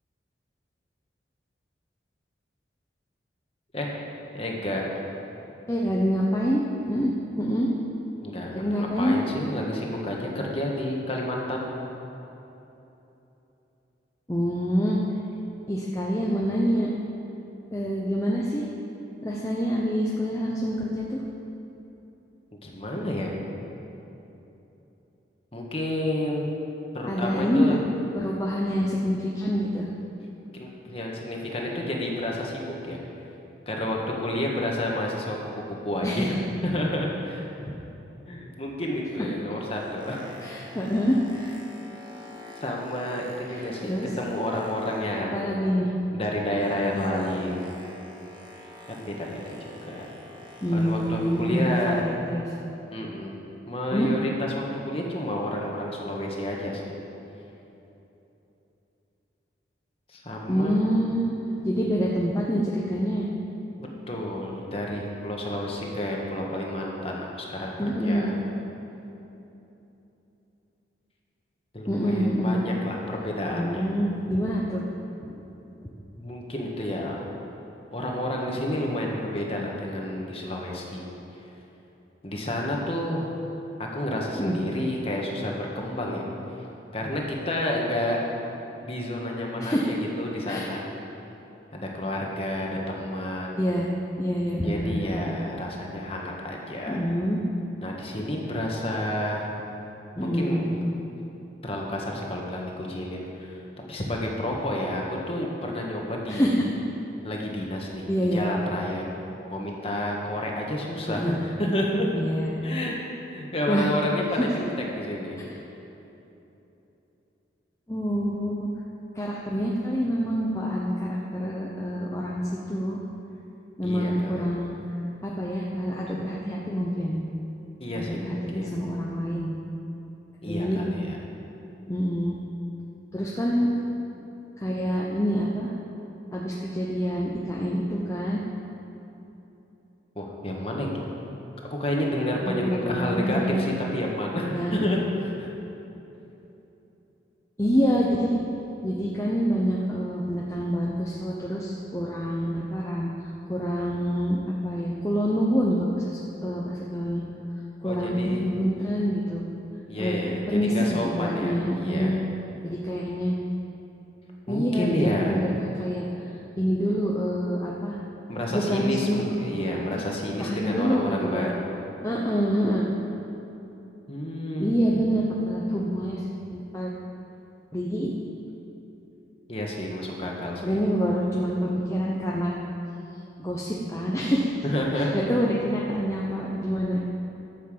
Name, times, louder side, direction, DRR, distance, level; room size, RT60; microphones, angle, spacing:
voice 1, 4.3-4.8 8.2-11.7 22.6-23.3 25.5-26.5 26.9-27.8 30.5-33.0 33.7-36.4 36.6-37.8 38.3-40.3 42.6-45.4 46.1-47.7 48.9-50.1 50.7-52.0 52.9-53.4 53.7-57.0 60.1-60.8 63.8-67.7 68.0-68.3 71.7-73.9 76.1-77.2 77.9-81.0 82.2-83.3 83.8-86.3 86.9-88.2 88.8-90.8 91.7-93.6 94.5-97.0 97.8-99.5 100.2-100.7 101.6-103.6 103.9-106.6 107.2-109.0 109.5-112.1 112.6-113.0 113.3-114.6 114.9-115.4 123.8-124.5 127.8-128.8 130.4-131.2 140.1-141.0 141.6-145.5 157.8-158.5 159.9-162.1 164.5-165.4 168.3-171.8 174.1-174.7 179.5-180.8 184.6-185.1, left 1 dB, 30° left, -1 dB, 1.6 m, -30 dB
voice 2, 5.7-7.7 8.5-9.2 14.3-15.0 15.7-16.9 17.7-18.7 19.2-21.2 27.1-27.8 28.1-29.9 36.0-36.4 40.4-41.5 43.4-44.1 45.3-45.9 50.6-52.5 53.9-54.1 60.5-61.3 61.6-63.3 67.8-68.3 71.9-72.6 73.5-74.8 75.2-75.4 75.8-75.9 84.3-84.6 89.6-89.9 90.5-90.7 93.6-95.1 96.9-97.4 100.1-100.7 106.3-106.7 108.1-108.5 111.1-111.5 112.1-112.6 113.7-113.9 114.3-114.5 117.9-118.7 119.1-123.0 123.8-124.8 125.2-127.2 127.9-129.5 130.5-130.8 131.9-132.4 133.1-133.8 134.6-135.7 136.3-138.4 142.5-143.7 144.5-144.9 147.6-148.4 148.8-157.2 157.8-159.5 160.0-160.1 160.5-162.2 162.6-163.4 164.5-168.0 168.5-170.0 170.4-171.5 172.0-172.8 174.6-176.9 177.7-178.1 180.6-182.5 183.4-184.5 184.9-187.0, equal, 15° left, -4 dB, 0.8 m, -26 dB
Boat Water vehicle, 39.6-45.5 45.8-52.3 52.9-53.0, left 1 dB, 25° right, 1.3 m, -46 dB
12.5 x 7.2 x 7.6 m, 3.0 s
head